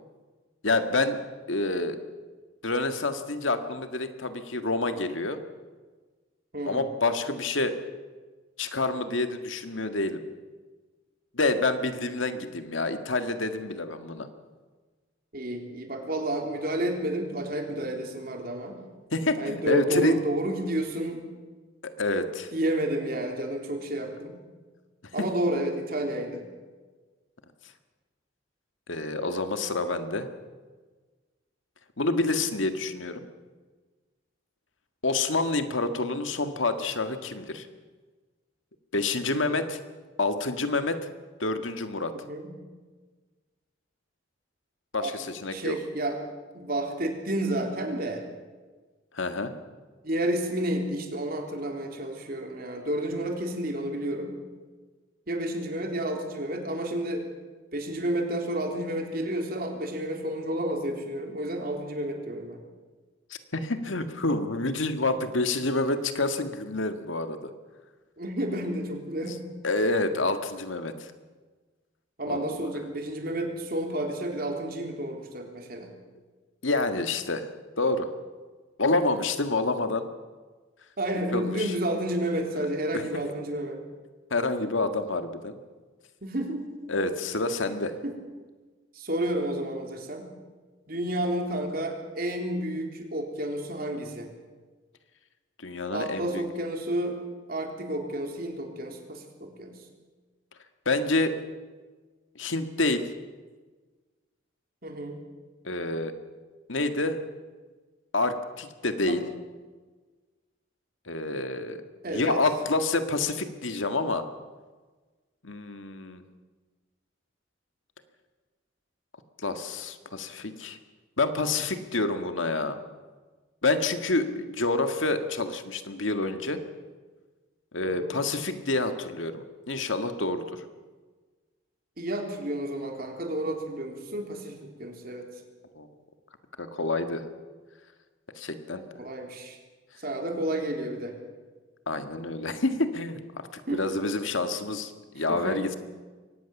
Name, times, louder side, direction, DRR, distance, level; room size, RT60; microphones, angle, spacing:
voice 1, 0.6-1.2 1.5-2.0 2.6-5.4 6.7-7.8 8.6-10.2 11.3-14.3 19.1-20.2 21.8-22.5 28.9-30.3 32.0-33.3 35.0-37.7 38.9-39.8 40.2-41.0 41.4-42.1 44.9-45.7 49.1-49.5 63.3-67.5 69.2-69.4 69.6-71.1 72.3-72.5 76.6-77.5 77.8-78.1 78.8-80.1 81.3-81.7 84.3-85.6 86.9-87.9 95.6-96.4 100.9-101.3 102.4-103.1 105.6-106.1 106.7-107.2 108.1-109.3 111.1-111.8 112.1-114.3 115.4-116.2 119.4-120.8 121.2-122.8 123.6-126.6 127.7-130.6 135.7-135.9 136.6-137.2 138.4-138.8 141.9-145.8, left 2 dB, 85° left, 8 dB, 1.8 m, -28 dB
voice 2, 15.3-18.8 19.4-21.2 22.5-24.4 25.1-26.4 42.1-42.6 45.0-45.1 45.5-46.2 46.5-48.2 50.0-54.4 55.3-57.3 57.7-62.6 68.2-69.5 72.2-75.9 81.0-83.8 86.2-86.9 88.0-88.2 88.9-90.3 90.9-94.3 95.9-97.2 97.5-99.8 104.8-105.2 109.1-109.2 112.0-112.4 127.8-128.1 132.0-135.3 139.0-139.6 140.0-141.2 143.7-143.9 145.3-145.7, right 1 dB, 50° right, 3 dB, 3.5 m, -31 dB
23.5 x 18.5 x 7.2 m, 1.4 s
head